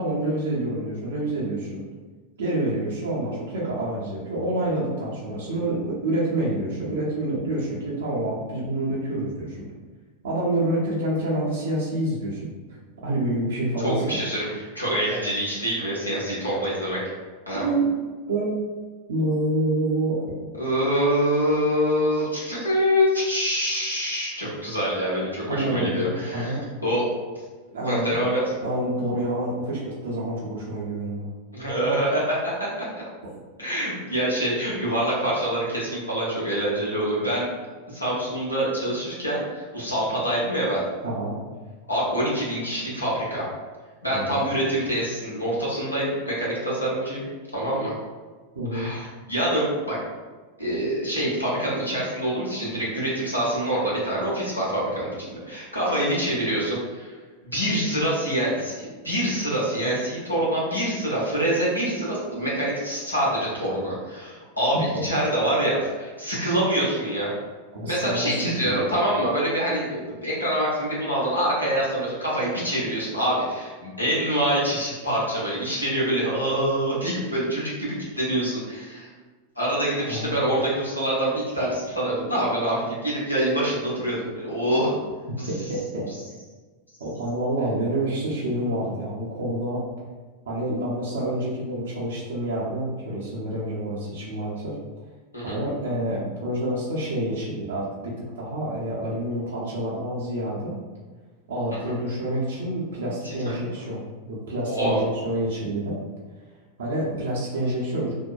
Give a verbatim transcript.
Tamam, gözleniyorum diyorsun, revize ediyorsun. Geri veriyorsun. Ondan sonra tekrar analiz yapıyor. Onayladıktan sonrasında üretime gidiyorsun. Üretimde diyorsun ki tamam abi biz bunu üretiyoruz diyorsun. Adamlar üretirken kenarda siyasi izliyorsun. Hani büyük bir şey Çok bir falansa. şey söyleyeyim. Çok eğlenceli iş değil mi? Siyasi torba izlemek. Ha? Çok güzel ya. Benim çok hoşuma Aynen gidiyor. kanka. O ha, Yani devam et. ben Dorian kışkırttığı zaman çok hoşuma gidiyor benim de. Ya şey yuvarlak parçaları kesmek falan çok eğlenceli oluyor. Ben Samsun'da çalışırken bu Salpa'daydım ya ben. Aha. Abi on iki bin kişilik fabrika. Ben tam Oo. üretim tesisinin ortasındayım. Mekanik tasarımcıyım. Tamam mı? Hı hı. Yanım bak e, şey fabrikanın içerisinde olduğumuz için direkt üretim sahasının orada bir tane ofis var fabrikanın içinde. Kafayı bir çeviriyorsun. Bir sıra C N C, bir sıra C N C torna, bir sıra freze, bir sıra mekanik sadece torna. Abi içeride var ya sıkılamıyorsun ya. Abi Mesela bir C N C şey çiziyorum ya. tamam mı? Böyle bir hani ekrana baksın bir bunaldın arkaya yaslanıyorsun kafayı bir çeviriyorsun abi. Envai çeşit parça böyle işleniyor böyle aa deyip böyle çocuk gibi kilitleniyorsun. Arada gidip işte ben Kanka. oradaki ustalardan bir iki tanesini tanıyordum. Ne yapıyorsun abi deyip gelip yayın başında oturuyordum. Böyle, oh. Pıs, pıs, pıs. Abi vallahi benim işte şeyim vardı ya bu konuda. Hani ben mesela önceki bu çalıştığım yerde, şimdi isim veremeyeceğim orası için maalesef. Hı hı. Ama e, proje arasında şeye geçildiydi artık bir tık daha e, alüminyum parçalardan ziyade Hı hı. ağırlıkları düşürmek için plastik Titan. enjeksiyon, plastik Oh. enjeksiyona geçildiydi. Hani plastik enjeksiyon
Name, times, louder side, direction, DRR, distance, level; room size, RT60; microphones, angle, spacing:
voice 1, 0.0-1.8 2.4-9.6 10.2-12.5 13.0-14.2 17.5-17.9 18.3-18.6 19.1-20.2 25.5-26.6 27.7-28.3 28.6-31.3 41.0-41.4 44.1-44.4 48.6-48.9 67.7-68.7 80.1-80.3 85.5-86.0 87.0-89.8 90.5-94.7 95.4-100.8 101.5-104.0 104.3-106.0 106.8-108.1, right 1 dB, 65° right, -6 dB, 0.5 m, -27 dB
voice 2, 13.8-14.5 14.7-17.0 17.5-17.6 20.6-26.5 26.8-27.1 27.8-28.4 31.5-32.7 33.6-37.5 37.9-40.8 41.9-43.4 44.0-47.2 47.5-47.9 48.7-50.0 50.6-57.1 57.4-67.3 67.9-79.1 79.6-85.0 85.4-85.5 95.3-95.6 103.2-103.8 104.6-105.0, equal, 85° left, -7 dB, 0.8 m, -25 dB
2.6 x 2.1 x 2.3 m, 1.4 s
figure-of-eight pair, 90°, 0 cm